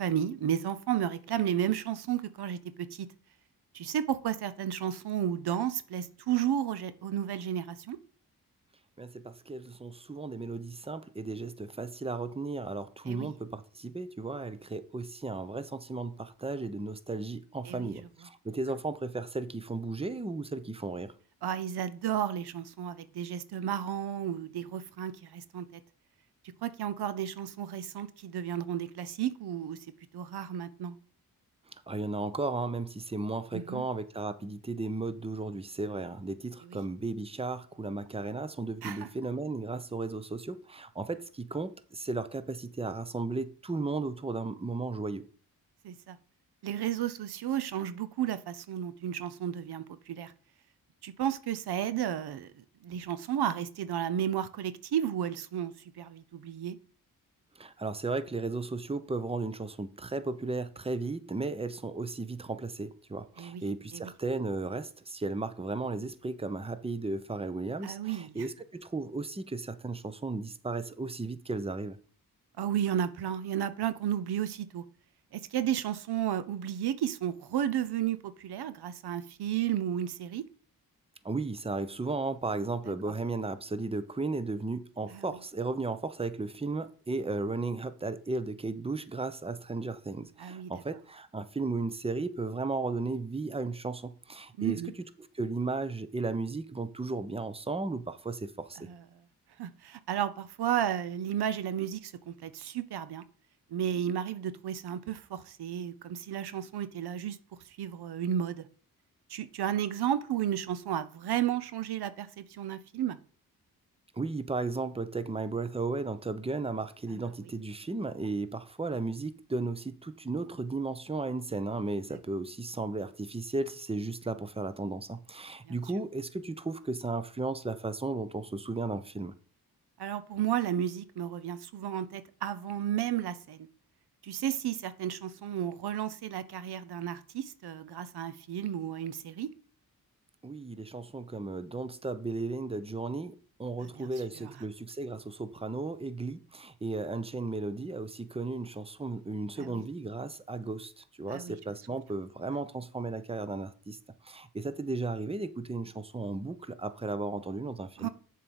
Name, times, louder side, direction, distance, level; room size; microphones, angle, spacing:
voice 1, 0.0-3.1 3.7-8.0 13.1-13.3 17.6-18.0 21.4-25.8 26.6-29.8 30.1-31.0 33.5-33.8 36.7-36.8 38.8-39.1 45.8-46.2 46.6-50.3 51.0-56.8 63.4-63.6 63.9-64.1 67.8-68.5 72.6-74.8 75.3-80.4 85.1-85.4 90.4-90.7 94.6-94.9 98.8-99.0 99.6-103.2 103.7-107.4 107.7-108.6 109.3-113.2 125.7-125.8 130.0-133.7 134.2-139.5 143.8-144.1 144.4-144.5 149.6-149.8 151.3-151.6 158.0-158.1, right 10 dB, 80° right, 0.8 m, -33 dB
voice 2, 9.0-21.1 31.9-45.3 57.6-72.0 81.2-95.1 95.3-98.9 114.2-129.3 140.4-154.0 154.2-158.1, right 3 dB, 15° right, 0.8 m, -35 dB
7.0 x 4.8 x 7.1 m
cardioid pair, 50°, 38 cm